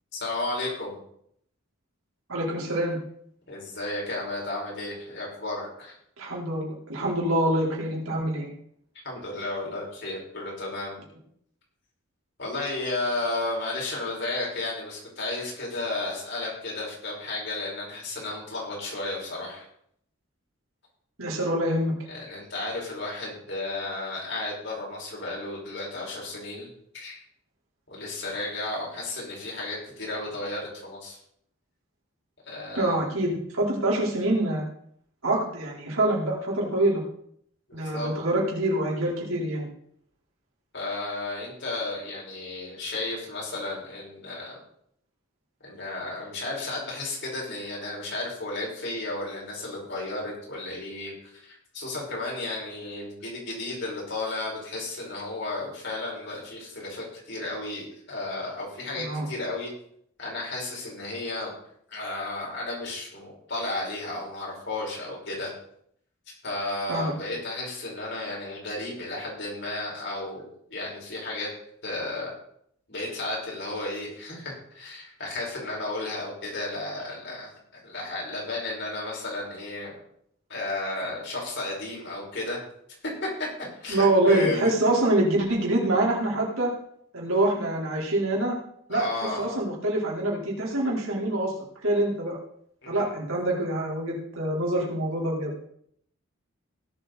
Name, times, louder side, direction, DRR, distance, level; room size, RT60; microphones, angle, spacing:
voice 1, 0.1-1.0 3.5-6.0 9.0-11.0 12.4-19.7 22.1-26.7 26.9-27.2 27.9-31.2 32.5-33.0 37.7-38.1 40.7-44.6 45.6-59.7 60.2-61.5 61.9-65.5 66.4-71.5 71.8-72.3 72.9-77.5 77.8-80.0 80.5-82.6 83.8-84.7 88.9-89.6 92.8-93.2, left 2 dB, 55° left, -2 dB, 5.4 m, -33 dB
voice 2, 2.3-3.0 6.2-8.5 21.2-21.9 32.8-34.6 35.2-37.0 37.7-39.7 59.0-59.3 66.9-67.1 83.9-86.7 87.1-88.6 88.9-92.4 92.9-95.5, right 1 dB, 85° right, -3 dB, 4.1 m, -25 dB
17.5 x 8.0 x 4.1 m, 0.69 s
head